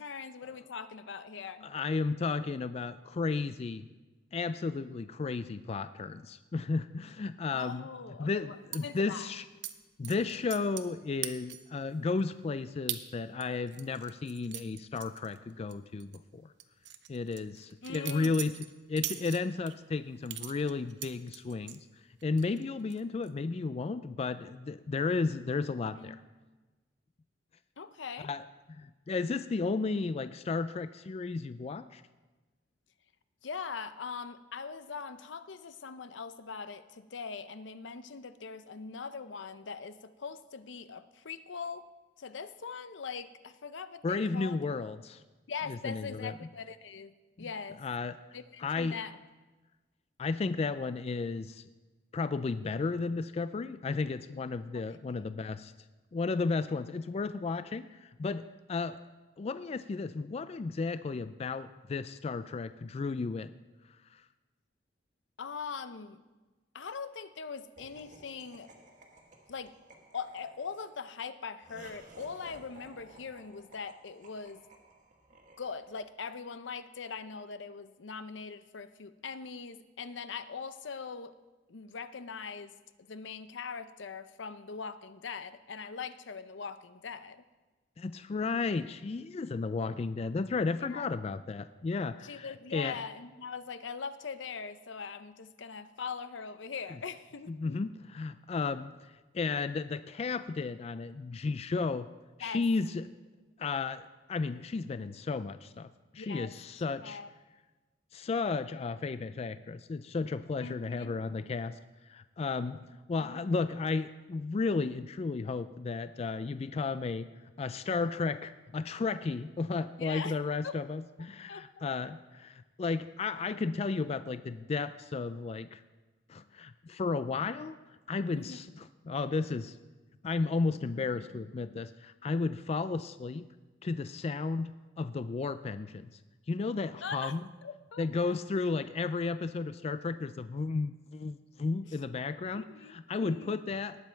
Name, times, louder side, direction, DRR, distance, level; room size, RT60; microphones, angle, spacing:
voice 1, 0.0-1.7 7.5-8.6 8.8-9.3 17.8-18.3 26.0-26.2 27.8-28.3 33.4-41.8 42.2-44.6 45.5-47.8 48.3-49.2 54.7-55.3 65.4-66.2 66.7-68.7 69.5-69.7 70.1-74.6 75.6-81.4 81.7-87.4 90.9-91.0 92.2-97.8 102.4-102.6 106.2-106.5 107.0-107.3 110.6-111.2 113.2-113.4 120.0-120.4 120.6-120.8 121.5-121.8 128.3-128.6 137.0-137.4 137.6-138.3 142.5-143.6, left 5 dB, 85° left, 12 dB, 0.6 m, -41 dB
voice 2, 1.6-3.9 4.3-7.9 8.2-9.4 10.0-16.5 17.1-21.9 22.2-26.2 28.2-28.4 28.7-32.0 44.0-45.2 45.7-46.3 47.4-47.5 47.8-48.2 48.6-49.0 50.2-51.6 52.1-55.7 56.1-59.0 59.4-63.5 64.1-64.2 88.0-93.0 97.5-102.1 102.4-103.0 103.6-107.2 108.1-111.8 112.1-112.8 113.1-117.3 117.6-125.8 126.3-127.8 128.1-129.8 130.2-133.5 133.8-136.2 136.5-137.4 138.0-144.0, left 4 dB, 35° left, 12 dB, 0.3 m, -33 dB
sound 1, 8.7-8.8 9.6-9.7 10.0-10.9 11.2-11.8 12.2-12.3 12.9-13.0 13.4-15.7 16.0-16.2 16.6-19.7 20.3-21.8 22.2-22.6 22.9-23.3, right 12 dB, 65° right, 0.7 m, -40 dB
Laughter, 67.8-76.1, right 1 dB, 45° right, 1.6 m, -56 dB
19.0 x 7.5 x 4.5 m, 1.2 s
head